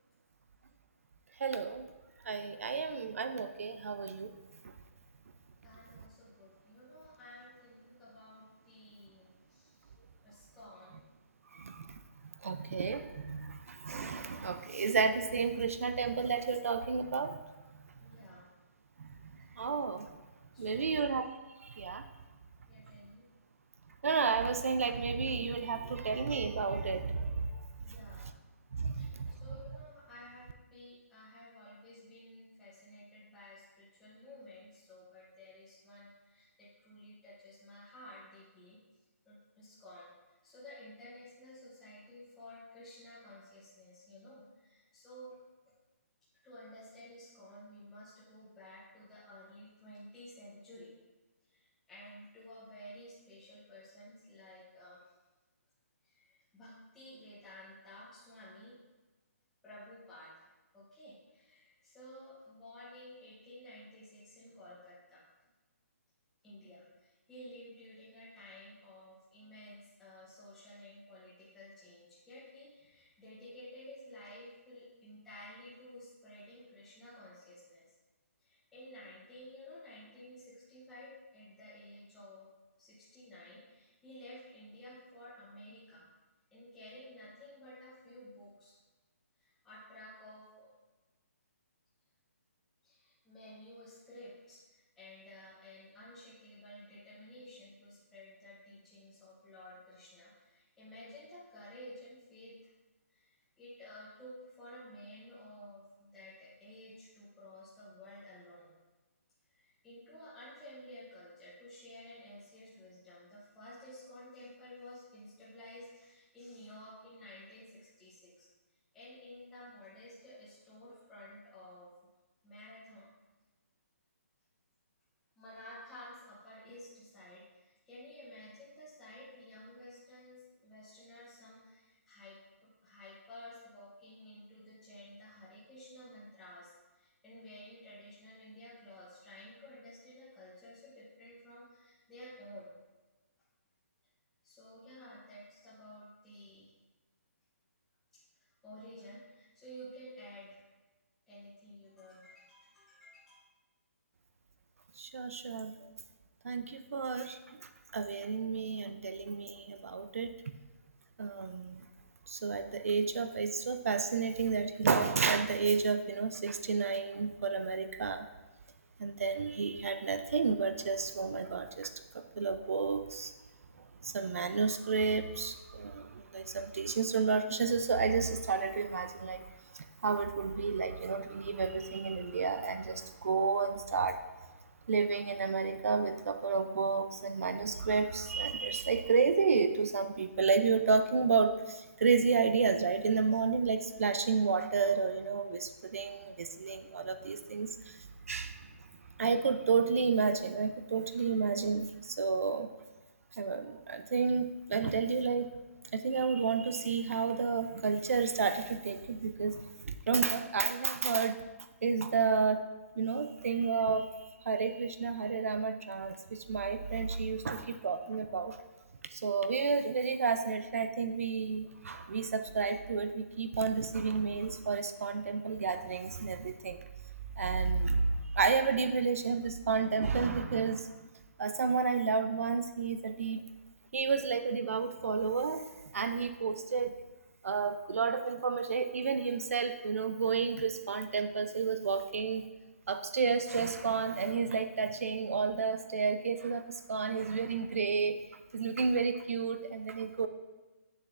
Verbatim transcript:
Hello. Hi. I am. I'm okay. How are you? I'm also good. You know, I'm thinking about the ISKCON. Okay. Okay. Is that the same Krishna temple that you're talking about? Yeah. Oh, maybe you'll So, have. Yeah. yeah, tell me. No, no. I was saying like maybe you'll have to tell me about it. Yeah. So, you know, I have be I have always been fascinated by spiritual movements. So, but there is one that truly touches my heart deeply. uh, ISKCON. So, the International Society for Krishna Consciousness. You know, so to understand ISKCON, we must go back to the early twentieth century and to a very special persons like uh, Bhakti Vedanta Swami Prabhupada. Okay, so born in eighteen ninety-six in Kolkata, India. He lived during a time of immense uh, social and political change, yet he dedicated his life entirely to spreading Krishna consciousness. In nineteen, you know, nineteen sixty-five, at the age of sixty-nine, he left India for America and carrying nothing but a few books, a truck of manuscripts, and uh, an unshakable determination to spread the teachings of Lord Krishna. Imagine the courage and faith it uh, took for a man of that age to cross the world alone into an unfamiliar culture to share an ancient wisdom. The first ISKCON temple was established in New York in nineteen sixty-six, and in the modest storefront of Marathon, Manhattan's Upper East Side. Can you imagine the sight? Young Westerns, Westerners, some hyp- hypers walking into the chant the Hare Krishna mantras and wearing traditional India clothes, trying to understand a culture so different from their own. So yeah, that's about the origin. So you can add anything you want. Sure, sure. Thank you for awareing me and telling me about it. Um, so at the age of, it's so fascinating that he left at the age of, you know, sixty-nine for America. And then he had nothing but just, oh my God, just a couple of books, some manuscripts, um, like some teachings from Lord Krishna. So, so I just started to imagine like how it would be like, you know, to leave everything in India and just go and start living in America with a couple of books and manuscripts, and it's like crazy to some people. Like you were talking about crazy ideas, right? In the morning, like splashing water or you know, whispering, whistling, all of these things. I could totally imagine. I could totally imagine. So, I, will- I think I'll tell you like I think I would want to see how the culture started to take it because from what I have heard is the you know thing of Hare Krishna Hare Rama trance, which my friend she used to keep talking about. So we were very fascinated. I think we we subscribe to it. We keep on receiving mails for ISKCON temple gatherings and everything. And I have a deep relation with ISKCON temple because uh, someone I loved once, he is a deep, he was like a devout follower, and he posted uh, a lot of information, even himself, you know, going to ISKCON temple. So he was walking upstairs to ISKCON and he's like touching all the staircases of ISKCON. He's wearing grey, he's looking very cute, and then he goes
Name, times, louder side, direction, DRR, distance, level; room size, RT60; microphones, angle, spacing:
voice 1, 1.4-1.9 2.3-4.3 11.5-12.0 12.4-17.4 19.0-19.1 19.6-20.1 20.6-21.3 21.6-22.0 24.0-27.6 28.7-29.3 155.0-155.7 156.4-157.4 157.9-160.3 161.2-161.9 162.3-168.3 169.0-173.3 174.0-179.4 180.0-184.2 184.9-198.6 199.2-202.7 203.3-205.5 205.9-211.4 211.8-212.6 213.0-214.1 214.5-218.6 219.1-226.8 227.4-230.9 231.4-233.4 233.9-235.6 235.9-236.9 237.4-242.4 242.9-248.2 248.5-250.3, right 5 dB, 65° right, 9 dB, 0.4 m, -31 dB
voice 2, 5.6-9.9 10.2-11.0 18.0-18.5 20.5-21.1 22.7-23.3 27.8-28.2 28.9-38.8 39.2-45.4 46.4-50.9 51.5-55.0 56.0-58.8 59.6-60.4 60.7-65.2 66.4-77.8 78.4-82.5 82.8-86.1 86.5-88.8 89.4-90.7 92.8-102.5 103.1-108.7 109.5-118.5 118.9-121.9 122.4-123.1 125.4-132.4 132.6-142.7 144.4-146.7 148.1-150.6 151.3-153.3, left 1 dB, 5° left, -10 dB, 0.7 m, -53 dB
7.9 x 6.6 x 2.4 m, 1.2 s
hypercardioid pair, 175°, 8 cm